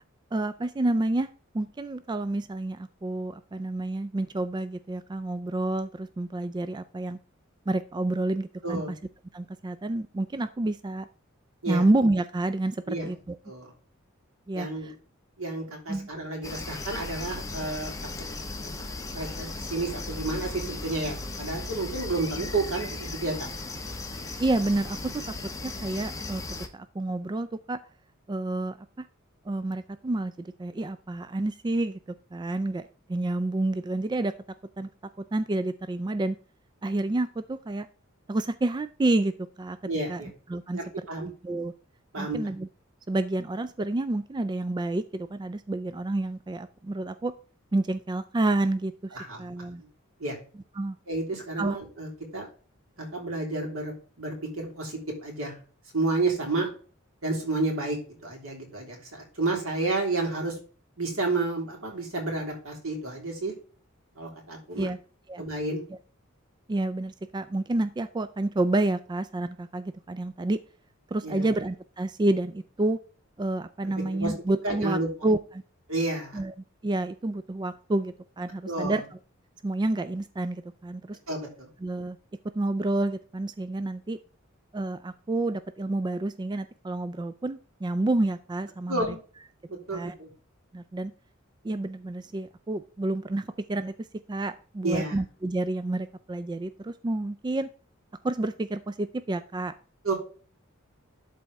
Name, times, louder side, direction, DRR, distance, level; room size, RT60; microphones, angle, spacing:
voice 1, 0.3-1.3 1.5-7.2 7.7-9.0 9.3-11.1 11.7-13.4 14.5-14.9 15.9-16.1 24.4-25.2 25.6-26.4 26.7-27.8 28.3-29.0 29.5-32.0 32.3-34.3 34.8-34.9 35.3-36.4 36.8-37.9 38.3-39.3 39.6-40.2 40.5-41.1 41.4-41.7 42.2-42.7 43.1-47.3 47.7-48.9 49.4-49.8 50.8-51.0 51.6-51.8 64.8-65.0 65.3-65.4 66.7-70.6 71.1-73.0 73.4-75.6 76.3-76.5 76.8-79.0 79.6-81.2 81.8-82.2 82.5-84.2 84.7-89.1 89.9-90.1 90.7-91.1 91.6-93.9 94.3-97.7 98.2-99.7, right 2 dB, 20° right, 13 dB, 0.3 m, -29 dB
voice 2, 8.6-8.9 11.6-11.8 12.9-13.2 13.5-13.7 14.5-14.9 15.4-17.9 18.8-18.9 19.1-23.5 39.9-40.3 40.7-41.3 42.1-42.4 49.1-49.5 49.8-49.9 50.2-50.4 51.1-52.5 53.0-55.5 55.9-56.7 57.2-60.6 61.0-63.5 64.2-64.9 65.4-65.8 71.2-71.5 74.1-74.3 74.6-75.1 75.9-76.4 78.6-79.0 81.3-81.7 88.9-89.2 89.7-90.3 94.8-95.2 100.0-100.1, right 2 dB, 85° right, 0 dB, 3.3 m, -31 dB
Israel summer early morning, 16.4-26.7, left 2 dB, 15° left, 1.0 m, -37 dB
12.0 x 4.1 x 3.5 m, 0.38 s
head